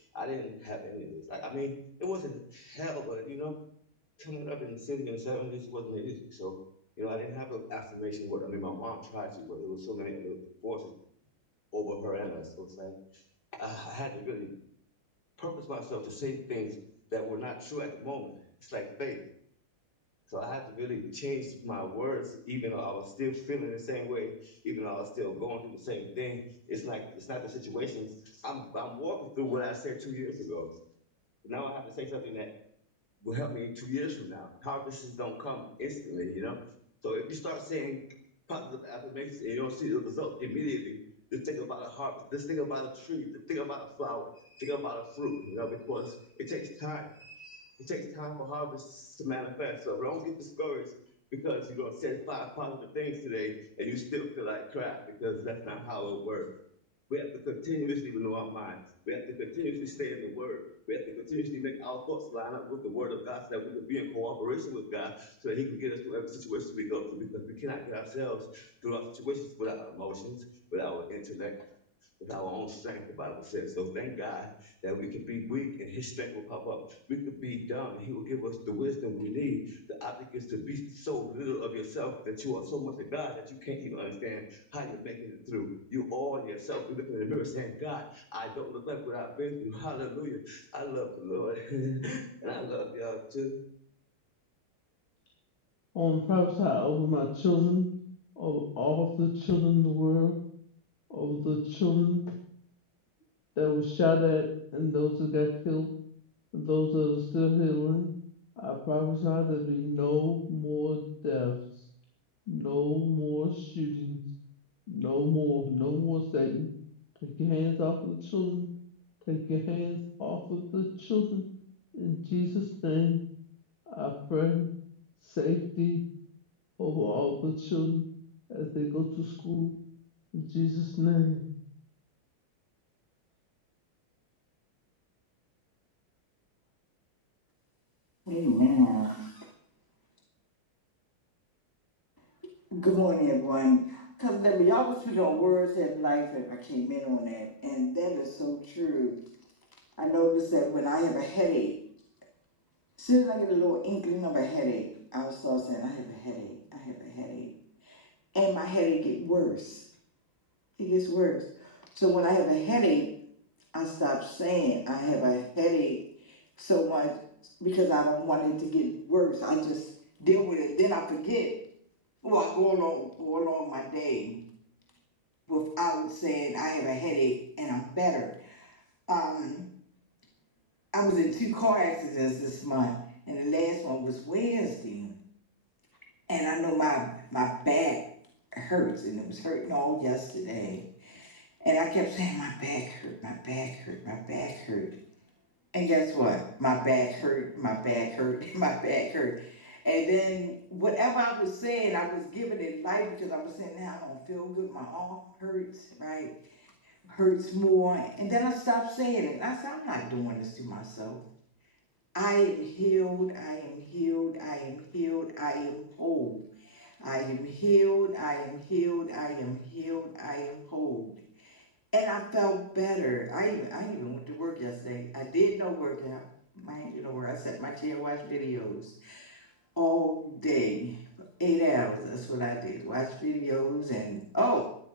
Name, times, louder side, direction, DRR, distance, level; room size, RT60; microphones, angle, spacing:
voice 1, 0.1-3.5 4.2-6.5 7.0-10.4 10.6-10.9 11.7-12.9 13.6-14.5 15.4-16.8 17.1-18.3 18.6-19.2 20.3-26.4 26.7-30.7 31.4-32.5 33.2-36.6 37.0-38.0 38.5-41.0 41.4-50.9 51.4-53.5 53.8-56.5 57.1-58.8 59.1-60.6 60.9-70.4 70.7-71.5 72.2-93.6, left 2 dB, 50° left, 1 dB, 4.1 m, -36 dB
voice 2, 95.9-97.9 98.4-100.3 101.1-102.3 103.6-104.5 104.7-105.9 106.5-108.1 108.6-111.8 112.5-114.2 114.9-116.7 117.2-118.7 119.3-121.4 121.9-123.2 123.9-124.7 125.2-126.0 126.8-128.0 128.5-129.7 130.3-131.5, left 4 dB, 70° left, 2 dB, 3.1 m, -28 dB
voice 3, 138.3-139.5 142.7-149.2 150.0-151.8 153.0-157.5 157.8-158.1 158.3-159.8 160.8-163.1 163.7-167.2 167.6-169.9 170.2-171.6 172.2-174.4 175.5-178.7 179.1-179.7 180.9-183.0 183.3-185.2 186.3-188.0 188.5-194.9 195.7-206.7 207.1-211.2 212.1-221.1 221.4-221.6 221.9-226.2 226.6-229.5 229.8-234.6, equal, 10° left, 1 dB, 2.5 m, -29 dB
15.0 x 12.0 x 6.5 m, 0.63 s
omnidirectional pair, 2.3 m